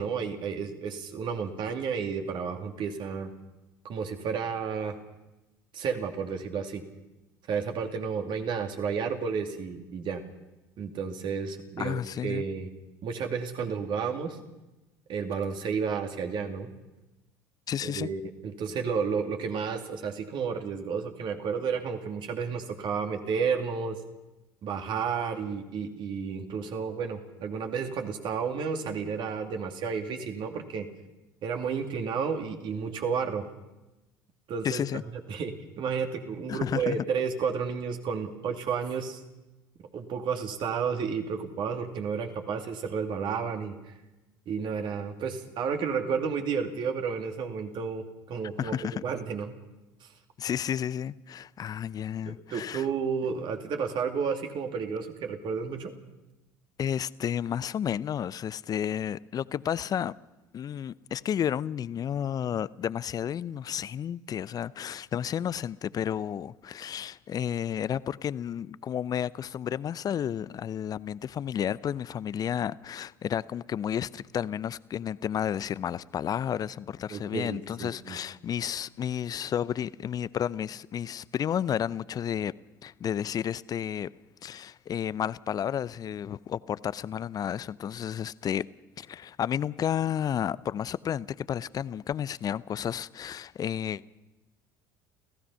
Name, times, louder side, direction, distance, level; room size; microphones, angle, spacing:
voice 1, 0.0-3.3 3.8-5.0 5.7-6.8 7.5-10.2 10.8-12.7 13.0-14.4 15.1-16.7 17.8-24.0 24.6-30.9 31.4-33.4 34.5-34.8 35.3-39.2 39.9-43.9 44.5-48.7 49.0-49.5 50.0-50.1 52.2-55.9 77.1-78.2, right 6 dB, 50° right, 2.7 m, -31 dB
voice 2, 11.8-12.4 17.7-18.1 34.6-35.0 36.5-37.0 48.6-49.0 50.4-52.8 56.8-60.1 60.5-82.5 82.8-84.1 84.4-88.7 89.0-94.0, left 9 dB, 35° left, 0.6 m, -32 dB
29.5 x 16.0 x 5.7 m
hypercardioid pair, 65°, 11 cm